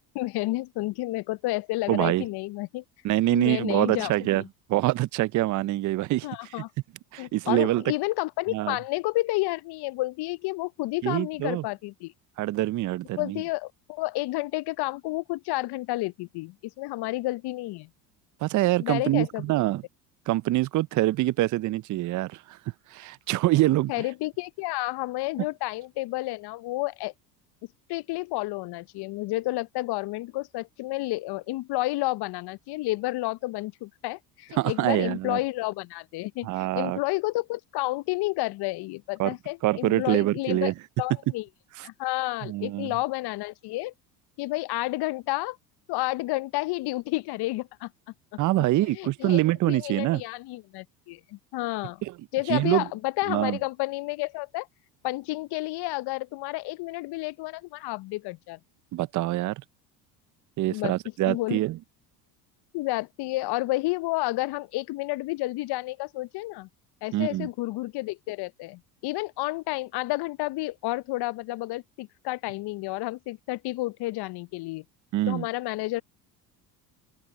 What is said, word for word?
मैंने सुन के मेरे को तो ऐसे लग ओ रहा है भाई, कि नहीं भाई, नहीं नहीं मैं नहीं, बहुत नहीं अच्छा किया। जाऊंगी। बहुत अच्छा किया, मान ही गई भाई। हाँ हाँ। इस और लेवल तक। इवन कंपनी हाँ, मानने को भी तैयार नहीं है, बोलती है कि वो खुद ही काम यही नहीं तो। कर पाती थी। हठधर्मी हठधर्मी। बोलती है वो एक घंटे के काम को वो खुद चार घंटा लेती थी, इसमें हमारी गलती नहीं है। पता है यार, डायरेक्ट कंपनीज ऐसा को ना, बोल देते। कंपनीज को थेरेपी के पैसे देने चाहिए यार। जो ये लोग। थेरेपी के क्या, हमें जो टाइम टेबल है ना वो स्ट्रिक्टली फॉलो होना चाहिए। मुझे तो लगता है गवर्नमेंट को सच में एम्प्लॉय लॉ बनाना चाहिए। लेबर लॉ तो बन चुका है, एक हाँ बार यार। एम्प्लॉय लॉ बना दे। हाँ। एम्प्लॉय को तो कुछ काउंट ही नहीं कर रहे, ये पता है। कॉर्पोरेट एम्प्लॉय लेबर के लिए। लेबर लॉ नहीं है। हाँ, एक हाँ, लॉ बनाना चाहिए कि भाई आठ घंटा, तो आठ घंटा ही ड्यूटी करेगा। हाँ भाई, कुछ तो लिमिट इससे होनी चाहिए ना। या नहीं होना चाहिए। हाँ, जैसे ये अभी लोग। पता है हाँ। हमारी कंपनी में कैसा होता है, पंचिंग के लिए अगर तुम्हारा एक मिनट भी लेट हुआ ना, तुम्हारा हाफ डे कट जाता बताओ यार, ये है। सरासर बस ज्यादती है। बोल जाती है। और वही वो, अगर हम एक मिनट भी जल्दी जाने का सोचे ना, ऐसे ऐसे हम्म। घूर घूर के देखते रहते हैं। इवन ऑन टाइम आधा घंटा भी और थोड़ा, मतलब अगर सिक्स का टाइमिंग है और हम सिक्स थर्टी को उठे जाने के लिए, तो हम्म। हमारा मैनेजर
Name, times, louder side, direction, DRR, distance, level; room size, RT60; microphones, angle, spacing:
voice 1, 0.0-2.8 3.3-4.5 6.2-6.7 7.2-12.1 13.2-17.9 18.8-19.5 23.9-27.1 27.9-40.7 41.0-41.4 41.8-43.9 44.4-45.6 45.9-47.9 48.9-49.4 49.7-52.0 52.3-54.7 55.0-58.6 60.7-60.9 61.3-61.6 62.7-66.7 67.0-74.8 75.3-76.0, left 20 dB, 50° left, 0.7 m, -30 dB
voice 2, 1.9-2.2 3.0-4.4 4.7-6.3 7.1-7.8 8.5-8.8 11.0-11.6 12.4-13.4 18.4-19.8 20.3-22.6 22.9-23.9 34.6-35.4 36.4-37.0 39.2-39.3 39.6-40.7 41.8-41.9 42.4-42.9 48.4-50.2 52.0-52.1 52.5-52.8 53.3-53.6 58.9-59.6 60.6-61.8 67.1-67.5 75.1-75.5, right 16 dB, 40° right, 0.5 m, -25 dB
open air
hypercardioid pair, 70°, 49 cm